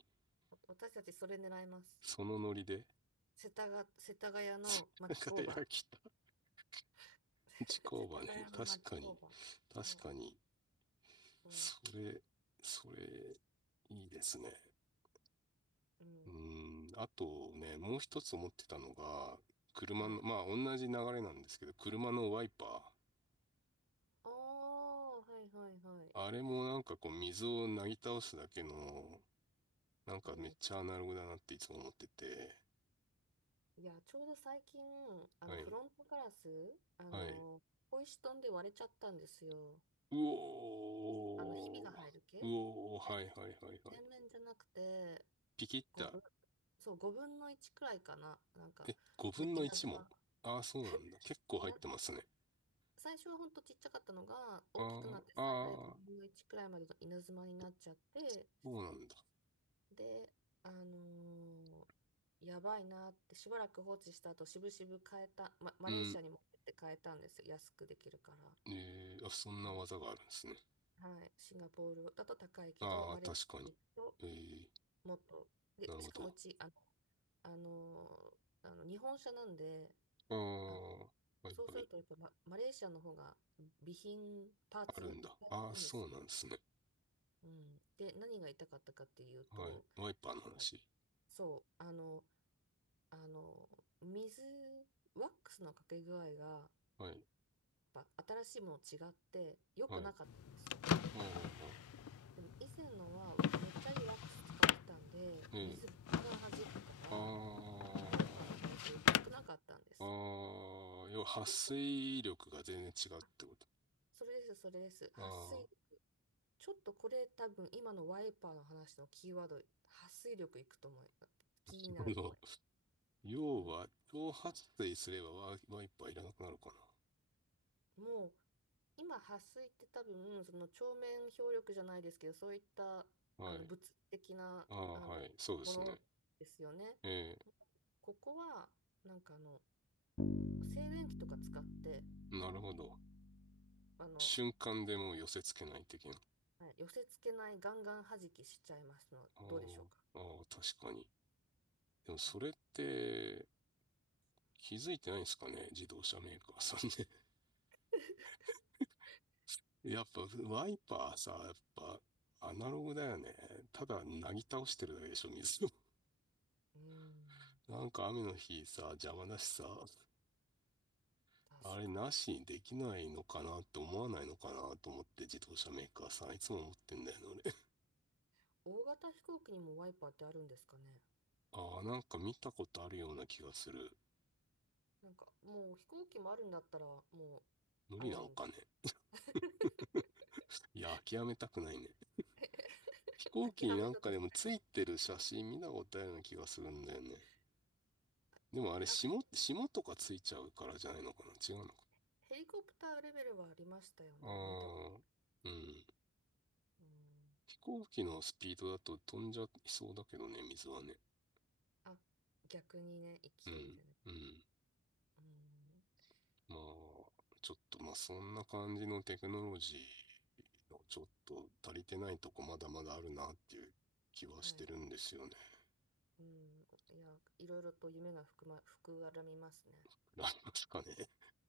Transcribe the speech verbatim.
私たちそれ狙います。そのノリで世田が世田谷の町工場。来た。町工場ね。確かに。確かに。うん、それ、それ、いいですね。うん、うーん。あとね、もう一つ思ってたのが、車の、まあ同じ流れなんですけど、車のワイパー。ああ、はいはいはい。あれもなんかこう水をなぎ倒すだけの、なんかめっうん。ちゃアナログだなっていつも思ってて。いや、ちょうど最近、あの、はい。フロントガラス、あはい。の、小石飛んで割れちゃったんですよ。うあの、ひびがおー。入るう系おー。はで、いはいはいはい。全面じゃなくて、ピキッごぶん、た。そう、ごぶんのいちくらいかな。なんか、え、ごぶんのいちも。抜け穴が。ああ、そうなんだ。結構入っなてますね。最初はほんとちっちゃかったのが、大きくなあってあ、最大ああ、ごぶんのいちくらいまでの稲妻になっちゃって、そうなんだ。で、あのーやばいなってしばらく放置した後、しぶしぶ変えた、ま、マレーシアうん。に持ってって変えたんですよ。安くできるから。えー、あ、そんな技があるんですね。はい。シンガポールだと高いけど、ああ、マレーシアに確かに。行くとえー、もっと、で、しなるほど。かもうち、あの、あのーあの日本車なんで、ああ、あ、はいはい。そうするとやっぱマ、マレーシアの方が備品、パーツあるんだ。いっぱいああ、あるんでそうすよ。なんですね。うん。で、何が痛かったかっていうはい。と、ワイパーの話。そう、あの、あの、水、ワックスのかけ具合が、はい。やっぱ新しいもの違って良くはい。なかったんですよ。ほうほうほでも以前のはめっちゃいいワックス使ってたんで、う。ええ。水ガンガン弾くかあら、なんか水少なかったんであ、あすよ。あ、要は撥で、ちょ、水力が全然違うっあ、てこと。それです、それです。撥水あ力。ちょっとこれ多分今のワイパーの話のキーワード、撥水力いくと思い、気になあ、ると思います。要は、超撥水すればワイワイパーいらなくなるかもう今撥水って多分その鏡面表力じゃないですけどそういったな。はい。あの物理的なああ、あのはい。そうでものすね。ですよね。ええ。ここはなんかあの静電気とか使ってなるほど。あの、瞬間でもう寄せ付けない的な。はい、寄せ付けないガンガン弾きしちゃいますのあどうでしょうか。あ、ああ、確かに。でもそれって気づいてないんですかね、自動車メーカーさんね。やっぱワイパーさ、やっぱアナログだよね。ただなぎ倒してるだけでしょ、水を。うーん、なんか雨の日さ、邪魔だしさ、あれ確かに。なしにできないのかなって思わないのかなと思って自動車メーカーさんいつも思ってんだよね、俺。大型飛行機にもワイパーってあるんですかね。ああ、なんか見たことあるような気がする。なんかもう飛行機もあるんだったらもう無理ありなんかね。なんじゃない。いや、諦めたくないね。飛行機になんかで諦めたくもついてる写真見たことあるような気がするんだよね。でもあれ、なんか霜、霜とかついちゃうからじゃないのかな、違うのかヘリコプターレベルはありましたよな。ね。見たこああ、うん。と。うん。飛行機のスピードだと飛んじゃいそうだけどね、水はね。あ、逆にね、うん、勢いでね。うん。うん。まあ、ちょっとまあそんな感じのテクノロジーのちょっと足りてないとこまだまだあるなっていう気はしはい。てるんですよね。うん。いや、いろいろと夢が膨ま、膨らみますね。ありますかね。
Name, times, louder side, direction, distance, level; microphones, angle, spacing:
voice 1, 0.7-1.9 3.4-5.6 7.0-7.2 7.5-7.6 8.1-9.2 9.8-10.0 11.4-11.7 16.0-16.3 20.0-20.2 24.2-26.1 30.2-30.5 33.8-37.6 37.9-39.8 41.4-42.5 43.9-45.2 46.0-46.1 46.8-48.9 49.4-50.1 50.8-51.0 51.6-51.8 53.0-58.5 59.9-60.3 60.6-61.9 62.4-66.4 66.8-68.5 69.6-69.8 71.0-73.3 74.0-74.2 75.0-75.5 75.8-76.7 77.4-78.4 78.6-79.9 80.7-80.8 81.6-85.9 87.4-89.8 90.6-90.7 91.3-92.3 93.1-94.9 95.1-96.7 97.9-100.3 100.6-100.7 102.4-107.3 108.1-110.0 111.5-111.6 114.1-115.7 116.6-121.1 121.7-122.3 123.6-123.7 128.0-128.4 129.0-133.1 133.5-133.8 134.1-134.7 134.9-135.2 135.6-136.0 136.4-137.0 138.0-138.7 139.0-139.6 140.6-142.0 144.0-144.3 146.6-149.8 157.9-158.5 159.1-159.2 159.9-160.0 166.7-167.6 171.5-171.7 178.6-181.0 185.0-187.4 188.0-188.3 189.1-189.5 190.8-191.0 192.4-193.2 193.6-194.1 194.4-194.5 198.8-199.0 202.2-204.7 206.8-207.3 211.8-212.0 212.4-213.9 215.2-215.8 224.4-224.6 226.2-229.8, right 3 dB, 80° right, 5.1 m, -49 dB
voice 2, 2.0-2.8 4.6-4.8 5.1-5.8 6.7-6.8 7.7-10.4 11.0-12.2 12.6-13.4 13.9-14.7 16.2-19.4 19.7-22.9 26.1-29.2 30.1-32.6 35.5-35.7 37.1-37.4 40.1-42.1 42.4-44.0 45.6-46.2 48.8-50.0 50.4-52.2 54.8-56.0 58.6-59.2 65.9-66.2 68.7-70.6 72.8-73.7 74.2-74.7 75.9-76.3 80.3-81.1 81.4-81.8 84.9-86.6 89.5-90.8 97.0-97.2 99.9-100.1 101.1-101.8 105.5-105.8 107.1-108.6 110.0-113.5 115.2-115.6 121.7-122.6 123.2-126.9 133.4-133.7 134.7-136.0 137.0-137.4 142.3-143.0 144.2-146.2 149.4-149.9 150.1-151.1 152.0-153.4 154.6-157.2 159.0-159.1 159.5-162.0 162.4-165.7 166.9-170.0 171.6-177.6 181.5-183.9 187.9-188.9 190.3-191.9 193.3-197.3 198.5-201.8 204.2-205.0 205.4-205.8 207.5-211.0 213.5-213.8 214.0-214.4 216.5-217.1 217.4-220.2 220.7-223.7 224.1-225.6 229.8-231.3, right 2 dB, 20° right, 3.3 m, -46 dB
sound 1, 100.2-109.5, left 8 dB, 85° left, 0.4 m, -41 dB
Bass guitar, 140.2-144.0, left 2 dB, 55° left, 2.0 m, -46 dB
head